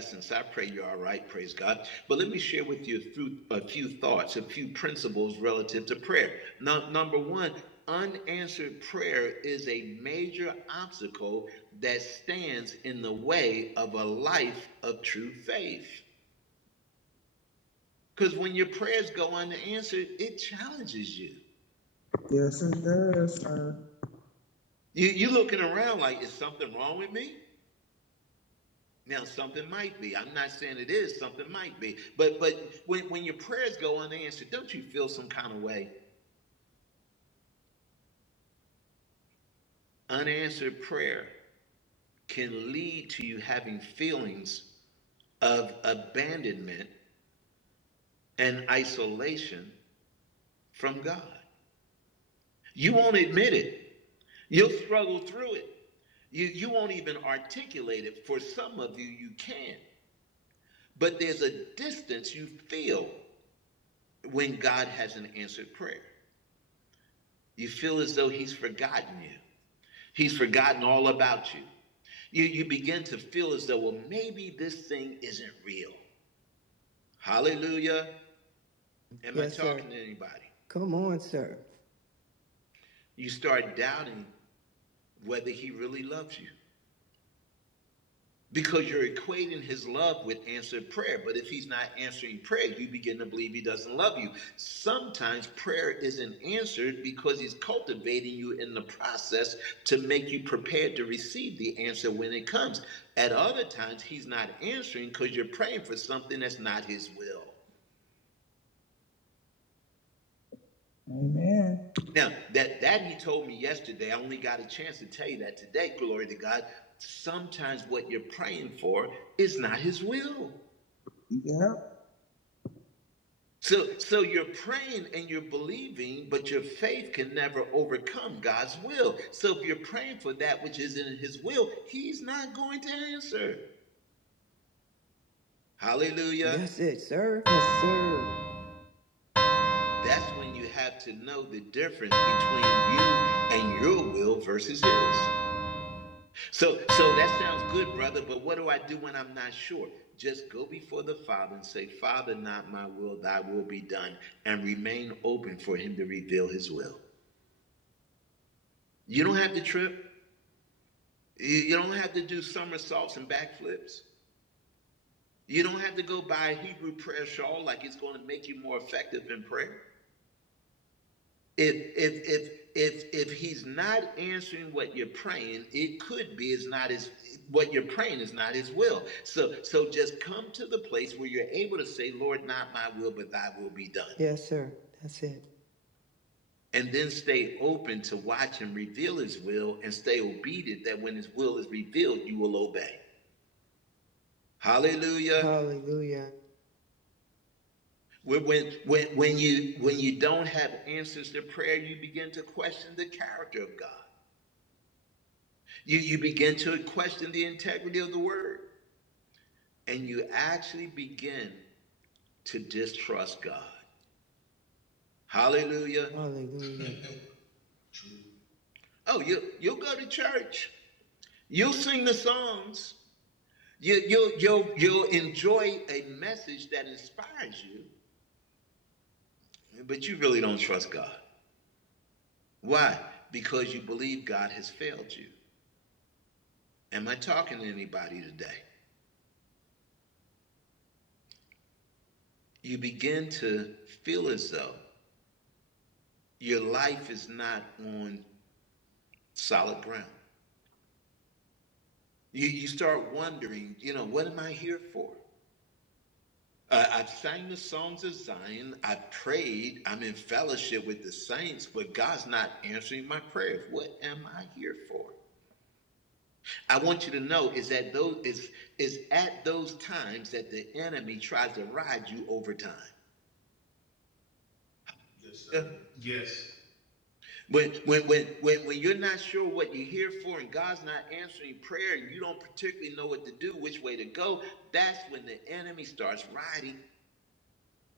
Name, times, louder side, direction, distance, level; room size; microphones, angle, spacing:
voice 1, 0.0-7.5 7.9-16.0 18.2-21.3 24.9-27.3 29.1-32.6 32.9-35.9 40.1-41.3 42.3-44.6 45.4-46.9 48.4-49.7 50.8-51.4 52.7-53.6 54.3-55.6 56.3-59.8 61.0-63.1 64.2-66.0 67.6-69.4 69.9-71.7 72.0-76.0 77.2-78.1 79.2-80.4 83.2-84.3 85.2-86.5 88.5-107.5 112.1-120.5 123.6-133.6 135.8-136.6 139.9-145.3 146.3-149.9 150.2-157.0 159.1-159.9 161.4-164.0 165.5-169.8 171.6-172.4 172.7-184.1 186.7-193.0 194.6-195.5 198.2-204.0 205.7-208.6 209.9-211.6 212.5-213.8 215.3-216.1 219.1-220.7 221.5-222.9 223.8-227.9 229.7-231.2 232.6-233.0 233.3-235.3 236.9-238.6 242.6-244.8 246.4-248.2 249.4-250.1 252.3-255.1 256.7-265.1 266.4-272.9 275.5-275.7 277.2-286.7, right 4 dB, 85° right, 1.4 m, -31 dB
voice 2, 22.3-23.8 111.1-111.8 121.3-121.8, left 2 dB, 85° left, 0.9 m, -27 dB
voice 3, 79.3-79.8 80.7-81.5 136.4-138.3 184.2-184.7 185.0-185.4 195.4-196.3 216.1-217.0, right 2 dB, 50° right, 0.7 m, -31 dB
sound 1, 137.5-138.8 139.4-140.7 142.1-144.3 144.8-146.1 146.9-148.2, right 3 dB, 10° left, 1.0 m, -27 dB
voice 4, 216.6-217.2 217.9-218.2 275.2-275.7 275.9-276.5, left 1 dB, 65° left, 7.0 m, -41 dB
19.0 x 19.0 x 8.4 m
head